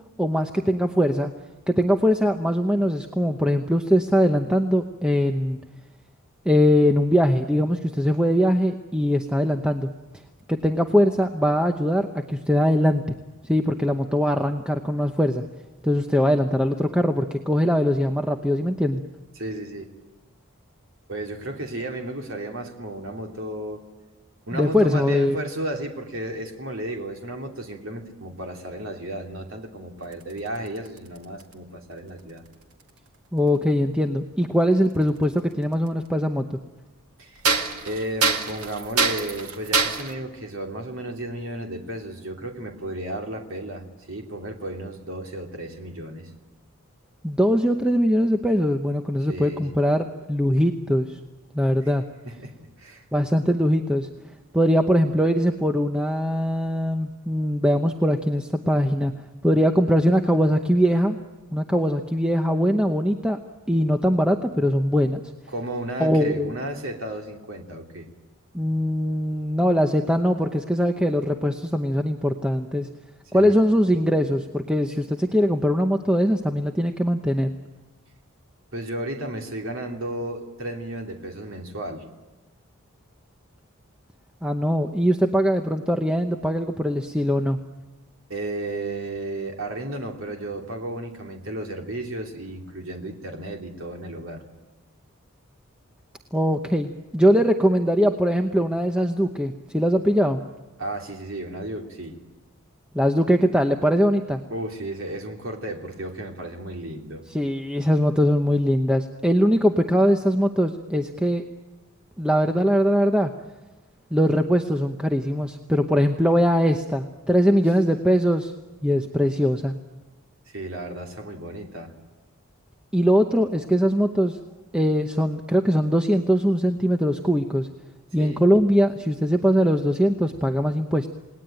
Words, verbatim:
o más que tenga fuerza. Que tenga fuerza más o menos es como, por ejemplo, usted está adelantando en, en un viaje. Digamos que usted se fue de viaje y está adelantando. Que tenga fuerza va a ayudar a que usted adelante, ¿sí? Porque la moto va a arrancar con más fuerza. Entonces usted va a adelantar al otro carro porque coge la velocidad más rápido, ¿sí me entiende? Sí, sí, sí. Pues yo creo que sí, a mí me gustaría más como una moto, una De moto fuerza más o bien de... fuerzuda, así, porque es como le digo, es una moto simplemente como para estar en la ciudad, no tanto como para ir de viaje y eso, sino más como para estar en la ciudad. Ok, entiendo. ¿Y cuál es el presupuesto que tiene más o menos para esa moto? Eh, pongámosle, pues ya usted me dijo que son más o menos diez millones de pesos, yo creo que me podría dar la pela, sí, póngale por ahí unos doce o trece millones. doce o trece millones de pesos. Bueno, con eso se puede Sí, comprar lujitos, la verdad. Bastantes lujitos. Podría, por ejemplo, irse por una, mm, veamos por aquí en esta página, podría comprarse una Kawasaki vieja, una Kawasaki vieja buena, bonita y no tan barata, pero son buenas. como una que, O, una Z doscientos cincuenta, ok. mm, no, la Z no, porque es que sabe que los repuestos también son importantes. ¿Cuáles Sí. son sus ingresos? Porque si usted se quiere comprar una moto de esas, también la tiene que mantener. Pues yo ahorita me estoy ganando tres millones de pesos mensual. Ah, no. ¿Y usted paga de pronto arriendo, paga algo por el estilo o no? Eh, arriendo no, pero yo pago únicamente los servicios, incluyendo internet y todo en el hogar. Ok. Yo le recomendaría, por ejemplo, una de esas Duque. ¿Sí las ha pillado? Ah, sí, sí, sí, una Duke, sí. Las Duque, ¿qué tal? ¿Le parece bonita? Uh, sí, ese es un corte deportivo que me parece muy lindo. Sí, esas motos son muy lindas. El único pecado de estas motos es que, la verdad, la verdad, la verdad, los repuestos son carísimos. Pero, por ejemplo, vea esta, trece millones de pesos y es preciosa. Sí, la verdad está muy bonita. Y lo otro es que esas motos eh, son, creo que son doscientos un centímetros cúbicos. Y en Sí. Colombia, si usted se pasa de los doscientos, paga más impuestos.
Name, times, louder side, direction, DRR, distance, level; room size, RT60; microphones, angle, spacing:
voice 1, 0.2-1.3 1.7-5.6 6.4-9.9 10.5-13.0 13.4-15.4 15.8-19.1 24.5-25.4 33.3-36.5 47.2-51.2 51.5-52.0 53.1-54.1 54.5-59.1 59.4-61.2 61.5-63.4 63.7-65.2 66.0-66.5 68.5-72.9 73.3-77.6 84.4-87.6 96.3-100.5 102.9-104.4 107.3-111.4 112.2-113.3 114.1-118.5 118.8-119.8 122.9-124.4 124.7-127.7 128.1-131.1, equal, 5° right, 5 dB, 0.8 m, -21 dB
voice 2, 19.4-19.9 21.1-23.8 24.5-32.4 37.2-37.5 37.8-46.3 49.3-49.7 51.8-51.9 52.2-53.0 65.5-68.1 73.3-73.5 78.7-82.0 88.3-94.4 100.8-102.2 104.5-107.2 120.5-121.9 128.2-128.4, right 1 dB, 65° right, 3 dB, 3.0 m, -33 dB
sound 1, 30.1-31.5 32.8-32.9 35.0-35.1 35.9-36.0 37.4-40.1, right 4 dB, 85° right, 2.2 m, -25 dB
28.5 x 19.0 x 9.1 m, 1.2 s
head